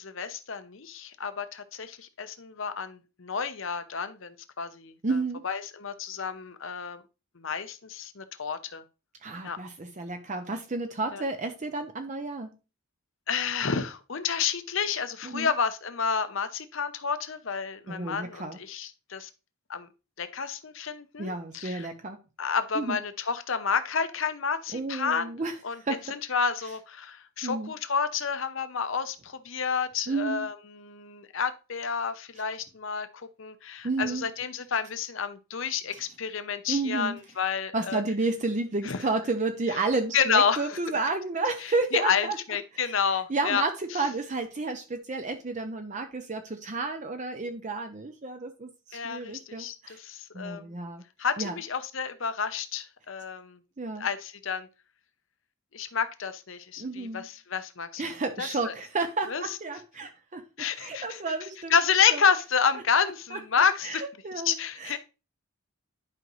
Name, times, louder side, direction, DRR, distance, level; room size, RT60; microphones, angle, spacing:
voice 1, 0.0-4.9 5.4-7.0 7.4-8.8 9.4-9.6 11.1-11.2 13.3-19.3 19.7-19.9 20.2-21.9 22.4-25.3 25.6-25.8 26.1-33.1 33.4-38.0 38.8-39.0 40.1-40.8 41.9-43.6 48.9-50.7 51.2-53.6 54.0-54.7 55.7-58.0 58.4-58.7 59.3-59.4 60.6-61.2 61.7-64.0 64.4-65.0, left 6 dB, 65° left, 10 dB, 0.8 m, -29 dB
voice 2, 5.0-5.4 9.2-12.6 15.2-15.5 17.9-18.6 21.2-22.2 22.7-23.0 24.7-26.0 27.4-27.7 30.1-30.5 33.8-34.3 35.9-36.0 36.7-37.2 37.7-42.4 42.8-42.9 43.3-50.0 50.3-51.0 51.4-51.6 53.8-54.1 56.8-57.3 58.0-61.7 62.1-62.2 63.3-63.4 63.8-65.0, right 3 dB, 35° right, 7 dB, 0.6 m, -31 dB
10.5 x 5.2 x 3.1 m, 0.31 s
head